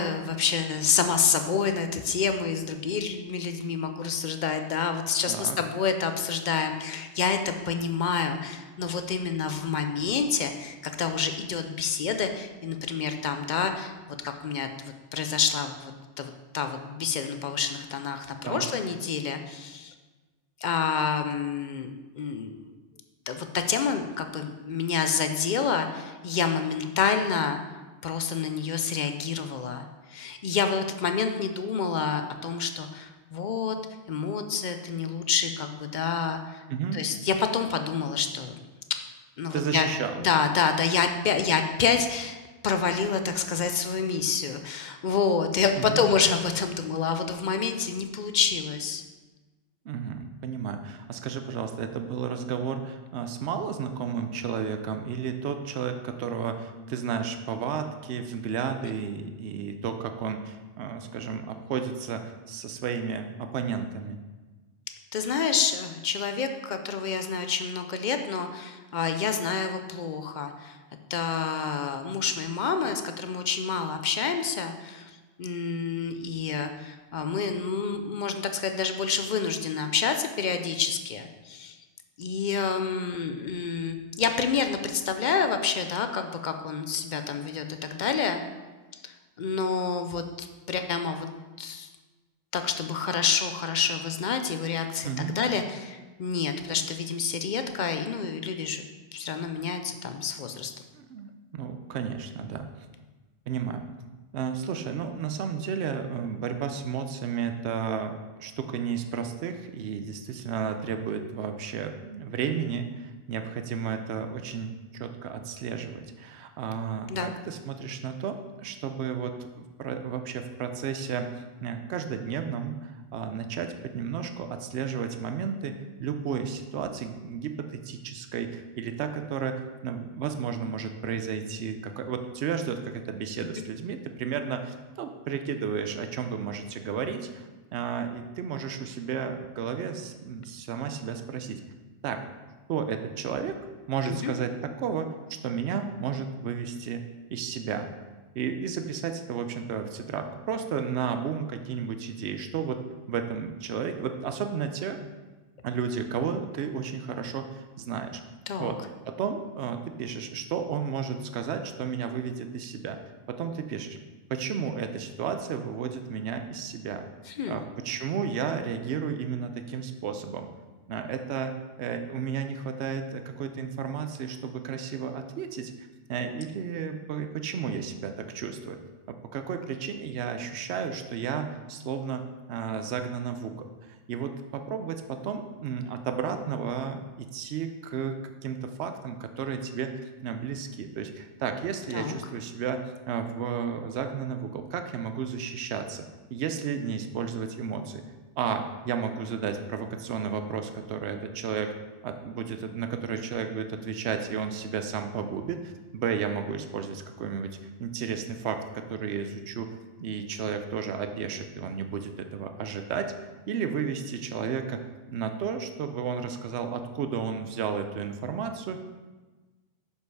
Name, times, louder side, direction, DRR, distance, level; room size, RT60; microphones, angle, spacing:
voice 1, 0.0-13.9 14.2-19.9 20.6-22.6 23.3-27.6 28.0-33.8 34.1-36.6 36.9-38.6 39.4-39.9 40.2-42.4 42.6-49.0 65.1-70.8 71.1-75.1 75.4-81.8 82.2-88.4 88.9-91.3 91.6-91.9 92.5-98.8 99.1-100.7 117.1-117.3 144.1-144.3 158.5-158.7 167.3-167.6 191.9-192.2, left 6 dB, 55° left, 7 dB, 0.5 m, -28 dB
voice 2, 5.3-5.6 18.4-18.7 36.7-37.0 39.5-40.2 45.8-46.1 49.9-64.2 95.0-95.4 100.9-102.7 103.5-103.8 104.3-121.3 121.6-141.6 142.0-142.2 142.7-143.6 143.9-147.0 147.3-147.9 148.3-155.0 155.6-158.2 158.6-158.8 159.1-163.0 163.3-164.0 164.3-167.1 167.5-170.5 170.9-178.8 179.1-198.0 198.4-201.7 202.0-209.8 210.0-213.1 213.5-214.9 215.1-218.8, right 7 dB, 70° right, 8 dB, 0.9 m, -32 dB
6.5 x 5.4 x 4.6 m, 1.2 s
omnidirectional pair, 1.2 m